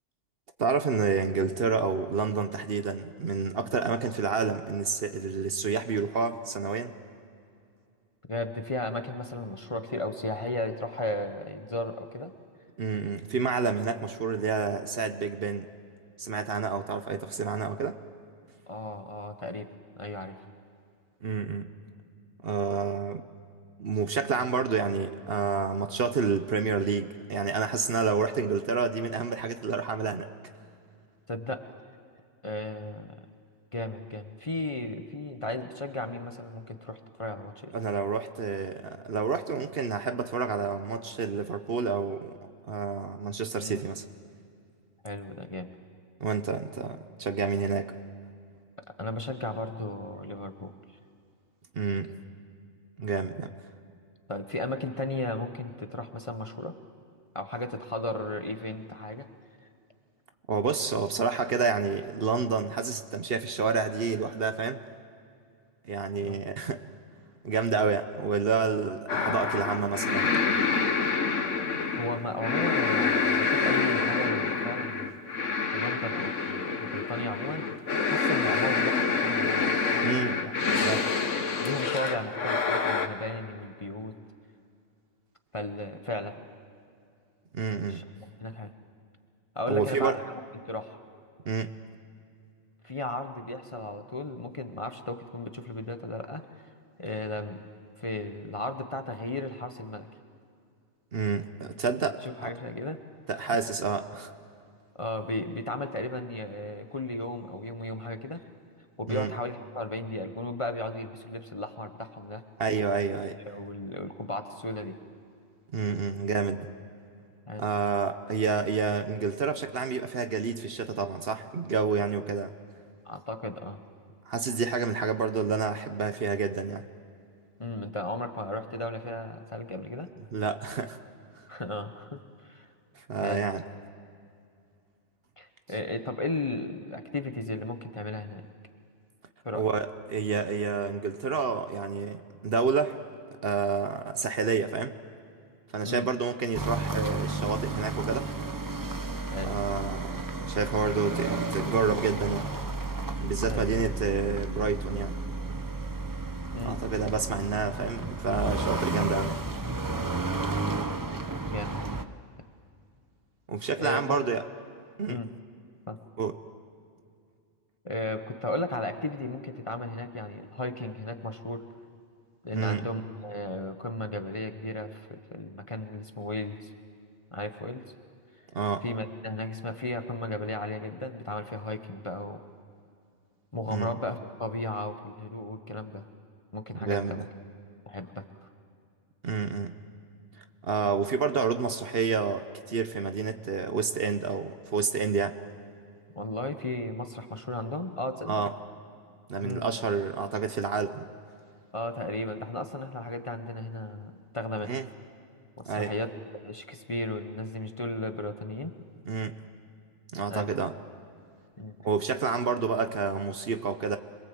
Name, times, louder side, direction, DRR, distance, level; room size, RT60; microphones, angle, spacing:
voice 1, 0.6-6.9 12.8-15.7 16.2-18.0 21.2-21.7 22.4-23.2 23.8-30.3 37.7-42.3 42.7-44.0 46.2-47.9 51.7-52.1 53.0-53.5 60.5-64.8 65.8-66.8 67.4-70.3 80.0-81.1 87.5-88.0 89.7-90.2 91.5-91.7 101.1-102.5 103.3-104.3 109.1-109.3 112.6-113.4 115.7-116.7 117.6-122.5 124.3-126.9 130.3-131.0 133.0-133.6 139.5-143.0 143.4-144.9 145.7-148.3 149.4-152.5 153.2-155.1 156.6-159.4 163.5-164.4 165.0-165.2 166.2-166.4 172.5-172.9 178.5-178.8 183.7-184.0 186.8-187.2 189.2-189.7 190.7-195.4 198.3-198.5 199.3-201.0 204.7-204.9 205.7-205.9 209.0-209.4 210.1-210.7 211.8-214.0, right 5 dB, 55° right, 10 dB, 1.0 m, -29 dB
voice 2, 8.3-12.3 18.7-19.7 20.0-20.4 31.3-31.7 32.4-33.1 33.7-37.7 43.6-43.8 45.0-45.7 49.0-50.7 54.3-56.7 57.3-59.3 66.2-66.4 71.9-75.2 75.7-77.6 78.1-80.1 80.4-80.5 81.6-84.1 85.5-86.5 87.9-88.1 88.4-88.7 89.5-90.2 90.7-91.0 92.8-96.6 97.0-97.6 98.0-100.1 102.2-103.0 103.3-103.5 105.0-108.4 109.0-112.4 113.5-115.0 117.5-117.6 123.0-123.8 127.6-130.1 131.5-132.7 133.2-133.5 135.4-138.4 139.4-139.7 145.8-146.1 149.3-149.5 153.5-153.7 156.5-156.8 161.5-161.7 163.8-164.2 165.1-165.3 165.9-166.0 167.8-171.7 172.4-176.7 177.3-177.8 178.4-178.5 178.8-182.4 183.5-186.0 186.5-187.3 187.9-188.5 190.8-190.9 196.2-198.4 199.4-199.7 201.7-204.7 205.6-206.1 206.4-208.7 210.3-210.5 211.6-211.8, left 2 dB, 30° left, 7 dB, 0.9 m, -35 dB
sound 1, 69.1-83.1, left 5 dB, 80° left, 1.5 m, -27 dB
sound 2, 146.5-162.0, right 3 dB, 20° right, 0.6 m, -32 dB
26.0 x 21.5 x 7.7 m, 2.4 s
omnidirectional pair, 1.3 m